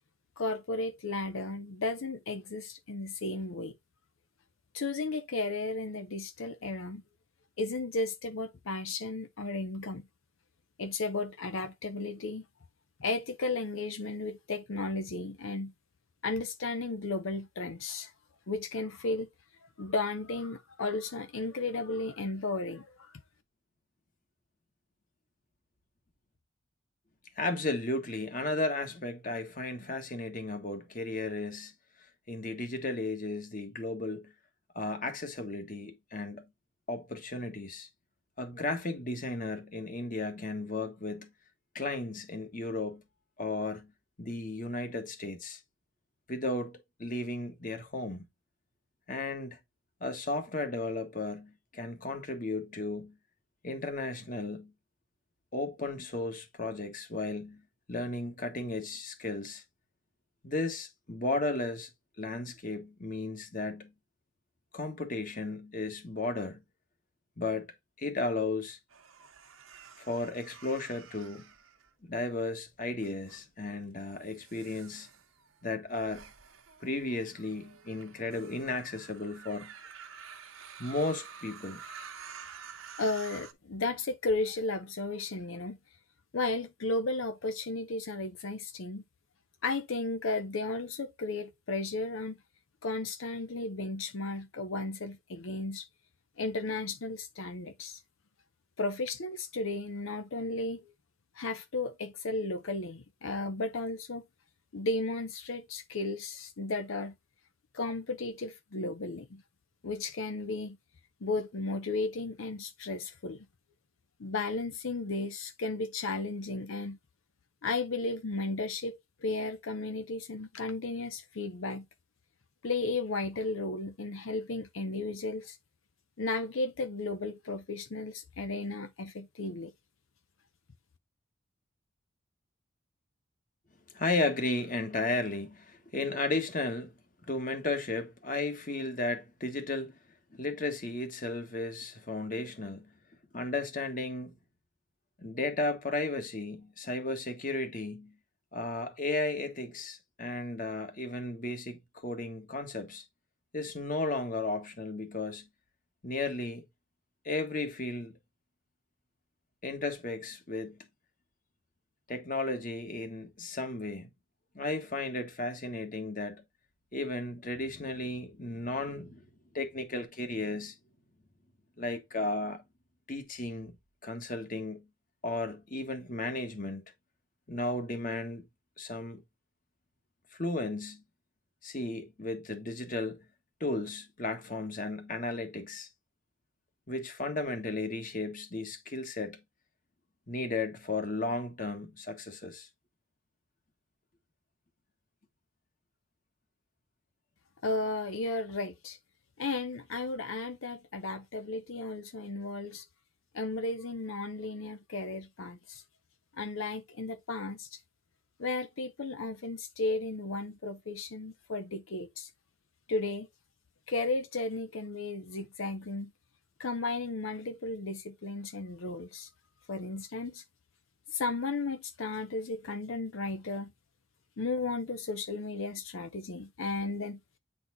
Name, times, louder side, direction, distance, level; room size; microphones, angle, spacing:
voice 1, 0.4-3.7 4.7-7.0 7.6-10.0 10.8-12.4 13.0-15.7 16.2-18.1 18.5-19.3 19.8-23.1 83.0-85.8 86.3-89.0 89.6-92.4 92.8-95.9 96.4-98.0 98.8-100.9 101.4-104.2 104.7-107.1 107.7-109.4 109.8-110.8 111.2-113.5 114.2-117.0 117.6-118.9 119.2-121.9 122.6-125.6 126.2-129.7 197.6-199.0 199.4-202.9 203.3-205.8 206.4-207.8 208.4-212.3 212.9-213.3 213.9-216.1 216.6-219.3 219.7-220.4 221.1-223.7 224.4-227.2, left 3 dB, 80° left, 0.6 m, -34 dB
voice 2, 27.4-31.7 32.3-34.3 34.7-36.5 36.9-37.9 38.4-41.3 41.7-43.0 43.4-43.9 44.2-45.6 46.3-48.3 49.1-49.6 50.0-53.2 53.6-54.7 55.5-57.6 57.9-59.6 60.4-61.9 62.2-63.9 64.7-66.6 67.4-67.7 68.0-68.8 70.0-71.5 72.0-75.1 75.6-76.3 76.8-79.7 80.8-81.8 133.9-136.9 137.3-140.0 140.3-142.9 143.3-144.4 145.2-148.2 148.5-153.0 153.5-155.5 156.0-156.6 157.2-158.2 159.6-160.8 162.1-164.1 164.5-166.4 166.9-169.3 169.5-170.7 171.8-172.6 173.1-173.7 174.0-174.9 175.2-176.8 177.5-178.5 178.8-179.2 180.4-181.0 181.6-183.2 183.6-185.9 186.9-189.4 190.3-192.7, left 2 dB, 40° left, 1.4 m, -34 dB
sound 1, 68.9-72.3 72.9-73.4 74.1-83.5, right 6 dB, 85° right, 1.2 m, -50 dB
9.3 x 4.1 x 2.7 m
head